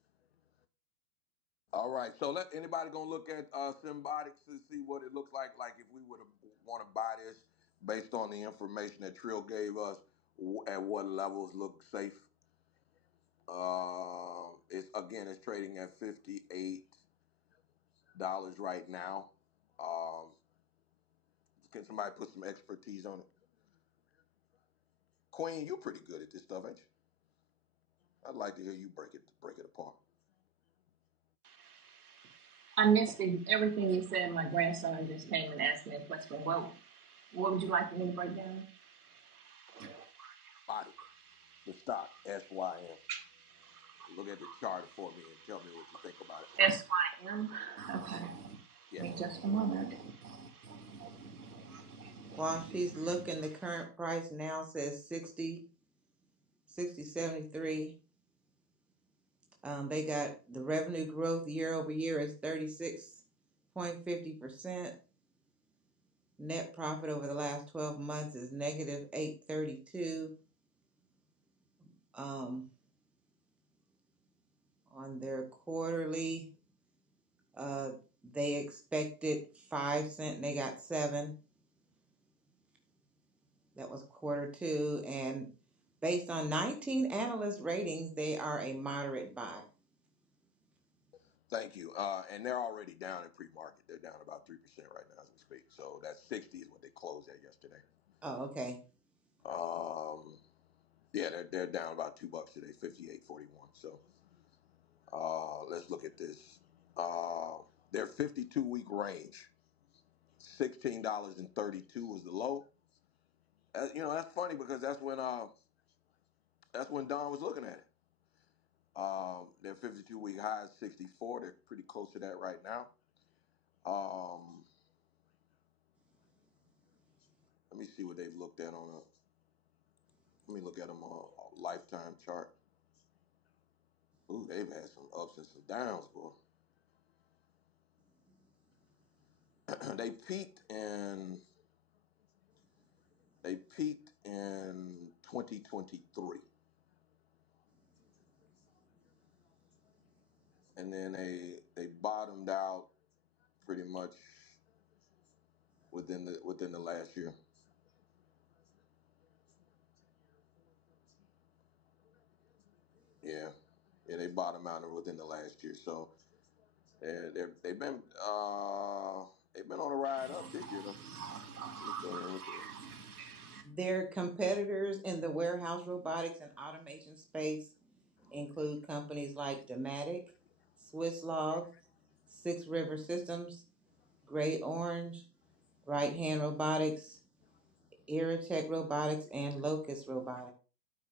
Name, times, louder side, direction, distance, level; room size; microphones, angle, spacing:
voice 1, 1.7-7.4 7.8-10.0 10.4-12.2 13.5-16.8 18.1-19.3 19.8-20.3 21.7-23.2 25.3-26.8 28.2-29.1 29.4-29.9 40.7-40.9 41.7-43.0 44.1-46.5 48.9-49.1 91.5-97.8 99.4-100.4 101.1-104.0 105.1-106.6 107.0-107.6 107.9-109.5 110.4-112.7 113.7-115.5 116.7-117.8 118.9-122.9 123.8-124.6 127.7-129.0 130.5-132.5 134.3-136.3 139.7-141.4 143.4-144.0 144.2-146.4 150.8-152.8 153.7-154.6 155.9-157.3 163.2-163.6 164.1-166.1 167.0-171.0 171.8-172.6, left 9 dB, 40° left, 0.6 m, -40 dB
voice 2, 31.4-40.7 41.3-41.7 43.1-44.6 45.6-53.4 170.6-173.6, right 6 dB, 60° right, 2.3 m, -36 dB
voice 3, 52.4-55.6 56.7-57.9 59.6-63.1 63.8-64.9 66.4-70.3 72.1-72.6 74.9-76.4 77.6-77.9 78.3-79.4 79.7-81.3 83.8-85.5 86.0-89.6 98.2-98.8 173.6-177.6 178.3-180.2 180.9-181.6 182.4-183.6 184.3-185.2 185.9-187.2 188.1-190.5, right 2 dB, ahead, 0.9 m, -36 dB
12.0 x 9.1 x 2.5 m
figure-of-eight pair, 120°, 50 cm